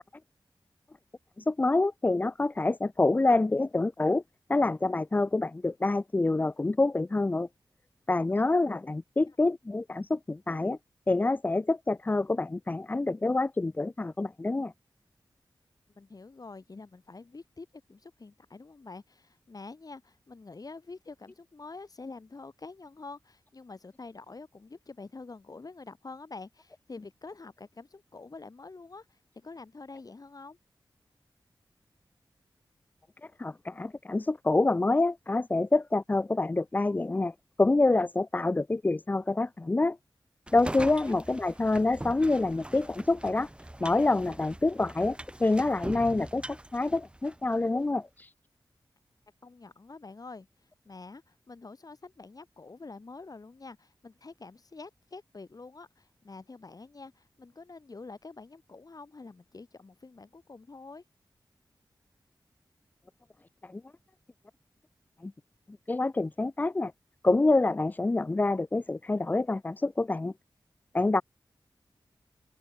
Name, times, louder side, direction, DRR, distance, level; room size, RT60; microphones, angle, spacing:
voice 1, 1.5-4.2 4.5-7.5 8.1-10.8 11.1-14.7 33.4-40.0 40.5-43.5 43.8-48.1 63.6-63.8 65.2-65.3 65.7-66.9 67.2-70.3 70.9-71.2, left 2 dB, 20° left, 0.4 m, -27 dB
voice 2, 15.9-30.6 49.4-50.5 50.9-61.0, left 3 dB, 50° left, 3.9 m, -47 dB
sound 1, 40.5-47.7, right 1 dB, 15° right, 1.2 m, -42 dB
open air
wide cardioid pair, 70°, 8 cm